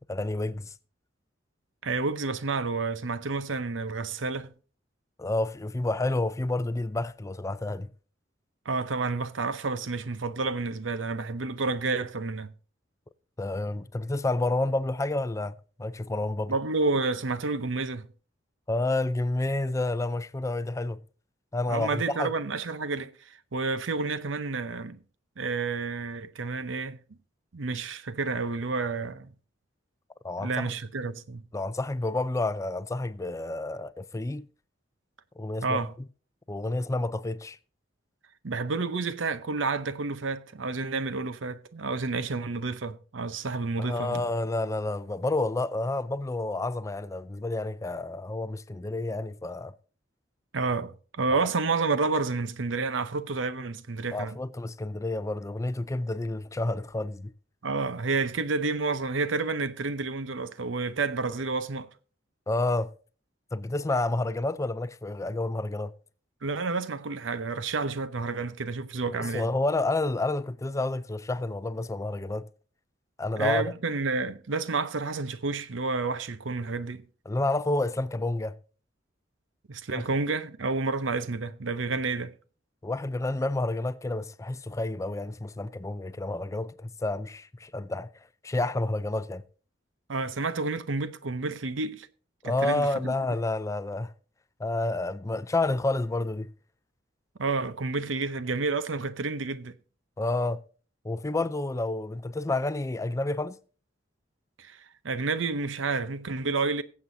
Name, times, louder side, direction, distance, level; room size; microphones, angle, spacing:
voice 1, 0.1-0.7 5.2-7.9 13.4-16.5 18.7-21.0 21.5-22.3 30.2-30.7 31.5-34.5 35.4-35.8 36.5-37.6 43.8-49.7 51.3-51.4 54.1-57.3 62.5-62.9 63.5-65.9 69.2-72.5 73.2-73.7 77.3-78.6 79.9-80.0 82.8-88.1 88.4-89.4 92.4-94.1 94.6-96.5 100.2-100.6 101.0-103.6, left 2 dB, 15° left, 0.4 m, -29 dB
voice 2, 1.8-4.5 8.7-12.5 16.5-18.1 21.7-23.1 23.5-25.0 25.4-27.0 27.5-29.3 30.4-31.4 35.6-35.9 38.4-44.2 50.5-54.3 57.6-61.9 66.4-69.5 73.4-77.1 79.7-82.3 90.1-92.1 92.4-93.1 97.4-99.7 104.6-106.8, right 3 dB, 80° right, 0.7 m, -30 dB
21.5 x 7.4 x 2.7 m
head